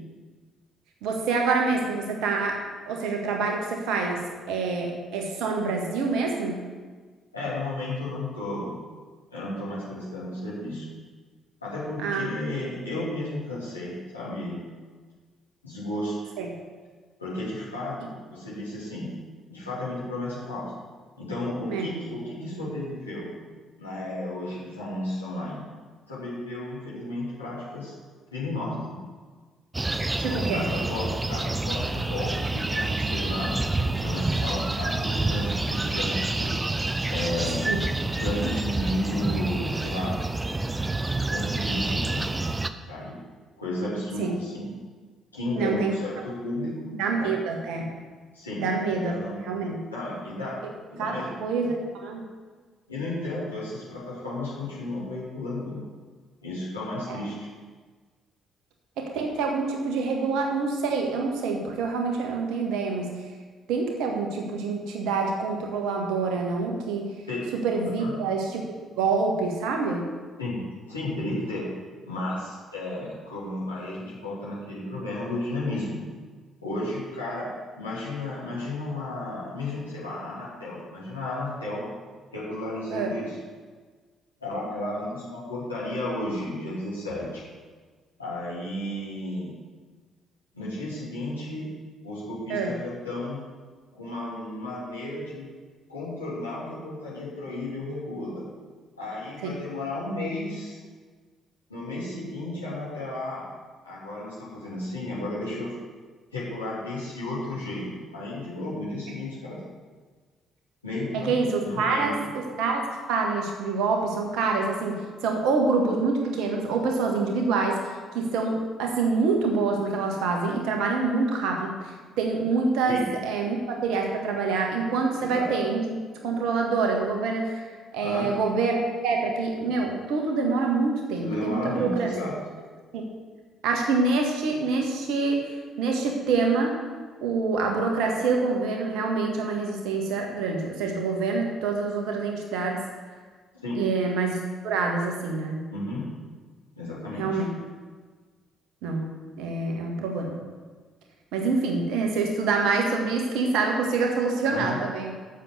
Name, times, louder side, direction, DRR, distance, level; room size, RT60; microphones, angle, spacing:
voice 1, 1.0-4.2 4.5-6.6 12.0-12.3 16.4-16.5 21.7-21.9 30.2-30.7 37.6-37.8 38.4-38.5 44.2-44.3 45.5-46.0 47.0-47.8 48.6-49.1 49.4-49.8 50.6-50.7 51.0-52.2 57.1-57.2 59.0-63.1 63.7-67.1 67.6-68.6 69.0-70.0 82.9-83.1 92.5-92.7 99.4-99.5 111.1-112.2 112.6-117.8 118.1-125.8 126.2-127.6 127.9-132.1 132.9-133.0 133.6-135.5 135.8-136.7 137.2-142.8 143.7-145.6 147.2-147.5 148.8-149.0 149.4-150.4 151.3-155.1, right 4 dB, 60° right, 2 dB, 1.6 m, -26 dB
voice 2, 7.3-8.8 9.3-10.9 11.6-14.6 15.6-16.1 17.2-19.1 19.5-20.6 21.2-23.3 23.8-25.6 26.1-27.9 28.3-28.9 30.3-36.5 37.1-37.7 38.2-40.1 41.0-42.3 42.9-43.2 43.6-44.7 45.3-47.3 48.3-49.4 49.9-50.6 50.9-51.4 52.9-55.8 56.4-57.3 67.3-67.4 68.0-68.2 70.4-70.6 70.9-71.6 72.1-76.0 76.6-81.8 82.3-83.3 84.4-87.4 88.2-89.5 90.5-91.7 92.0-93.4 93.9-95.5 95.9-98.4 99.0-100.8 101.7-103.5 103.8-105.7 106.3-109.6 110.8-112.3 122.9-123.1 125.2-125.5 128.0-128.3 131.2-132.3 143.5-143.8 145.7-146.1 146.8-147.4 154.5-154.8, left 1 dB, 85° left, -9 dB, 3.0 m, -33 dB
sound 1, 29.7-42.7, right 2 dB, 15° right, 0.6 m, -28 dB
7.5 x 6.9 x 8.2 m, 1.4 s
figure-of-eight pair, 45°, 0 cm